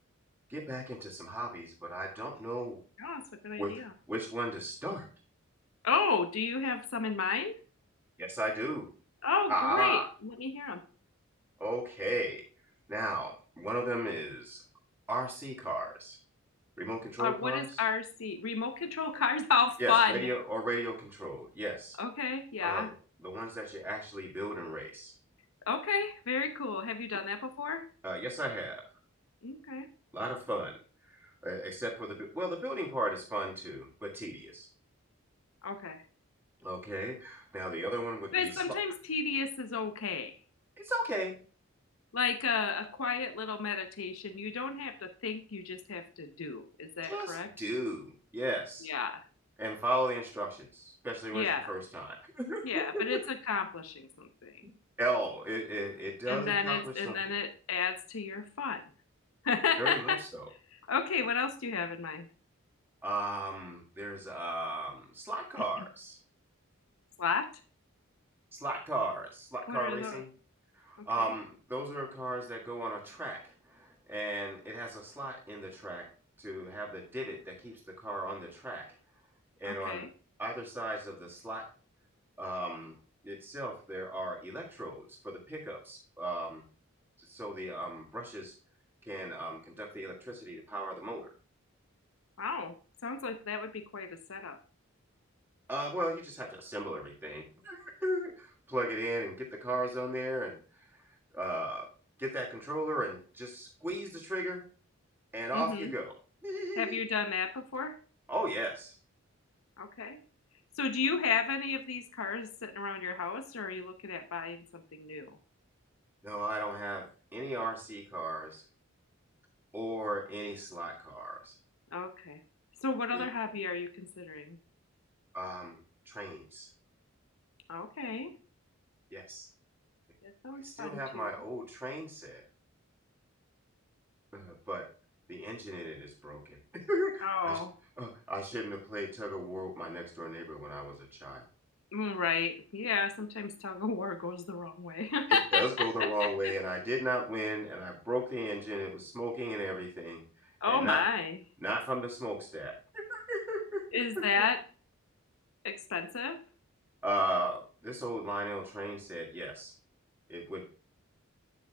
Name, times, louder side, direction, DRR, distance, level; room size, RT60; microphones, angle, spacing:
voice 1, 0.5-2.8 3.6-5.1 8.2-8.9 9.5-10.1 11.6-12.4 12.9-14.6 15.1-16.2 16.8-17.8 19.8-22.0 22.6-22.9 23.2-25.1 28.0-28.8 30.1-30.8 31.1-34.7 36.6-38.7 40.8-41.4 47.0-48.9 49.6-53.3 55.0-57.2 59.8-60.4 63.0-66.2 68.5-70.3 70.8-76.1 76.4-78.9 79.6-80.1 80.4-81.7 82.4-83.0 83.2-86.6 87.2-88.5 89.0-91.3 95.7-100.6 101.3-101.9 102.2-104.6 105.3-106.1 106.4-107.0 108.3-109.0 116.2-117.1 117.3-118.6 119.7-121.5 123.1-123.2 125.3-125.8 126.1-126.7 129.1-129.5 130.6-132.4 134.3-134.9 135.3-136.6 136.9-137.6 138.0-141.4 145.3-150.2 150.7-151.0 151.6-153.9 154.1-154.2 157.0-159.7 160.3-160.7, right 1 dB, 10° right, -2 dB, 1.7 m, -36 dB
voice 2, 3.0-3.9 5.8-7.5 9.2-10.0 10.4-10.8 17.2-20.3 22.0-22.9 25.7-27.9 29.4-29.9 35.6-36.0 38.3-40.4 42.1-47.5 48.8-49.2 51.3-51.7 52.6-54.6 56.3-58.8 59.4-60.2 60.7-62.3 67.2-67.5 69.7-70.2 71.2-71.3 79.6-80.1 92.4-92.7 93.0-94.6 105.5-105.9 106.8-107.9 109.8-110.2 110.7-115.3 121.9-122.4 122.8-124.6 127.7-128.3 130.2-131.3 137.2-137.7 141.9-146.5 150.6-151.4 153.9-154.6 155.6-156.4, left 5 dB, 75° left, 7 dB, 0.8 m, -32 dB
9.1 x 7.7 x 2.3 m, 0.37 s
head